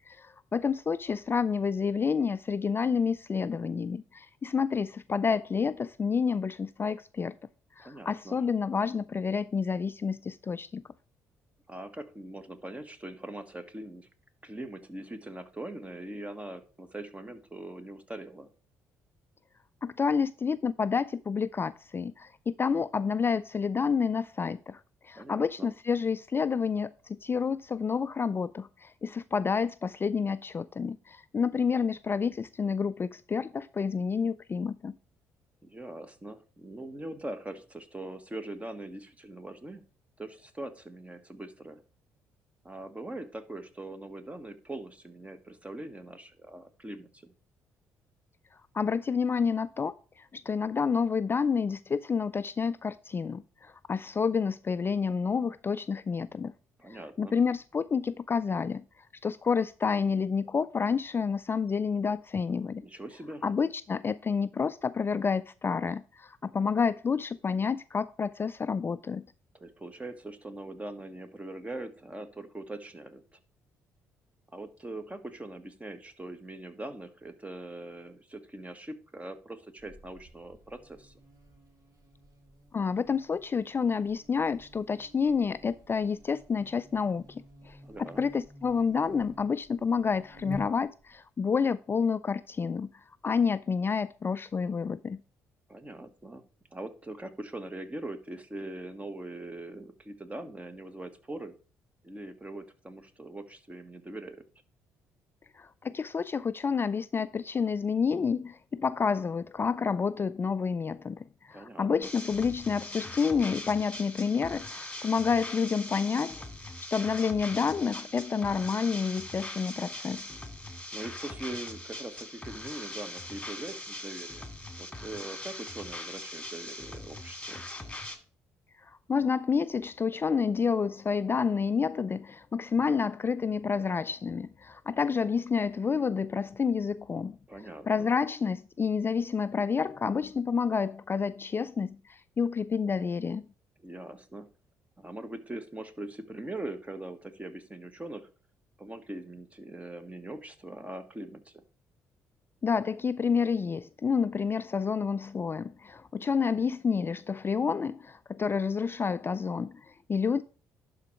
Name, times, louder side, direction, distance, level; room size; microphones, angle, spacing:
voice 1, 0.0-7.4 7.8-10.8 19.8-34.9 48.7-56.5 56.9-62.8 63.4-69.2 82.7-95.2 105.5-116.4 116.8-120.3 128.8-137.4 137.8-143.4 152.6-160.4, left 5 dB, 30° left, 0.3 m, -29 dB
voice 2, 7.8-8.4 11.7-14.1 14.4-18.5 25.1-25.7 35.6-39.8 40.2-41.8 42.6-47.3 56.8-57.3 62.7-63.4 69.5-73.2 74.5-81.1 87.8-88.2 95.7-96.4 96.7-101.6 102.0-104.4 111.5-112.1 120.9-124.5 124.8-127.6 137.5-138.1 143.8-144.5 145.0-148.3 148.8-151.6, right 1 dB, 20° right, 1.5 m, -42 dB
Buzz, 79.8-91.2, equal, 50° right, 3.0 m, -50 dB
sound 1, 112.0-128.1, left 1 dB, 15° left, 2.0 m, -41 dB
11.5 x 3.9 x 4.5 m
hypercardioid pair, 55°, 7 cm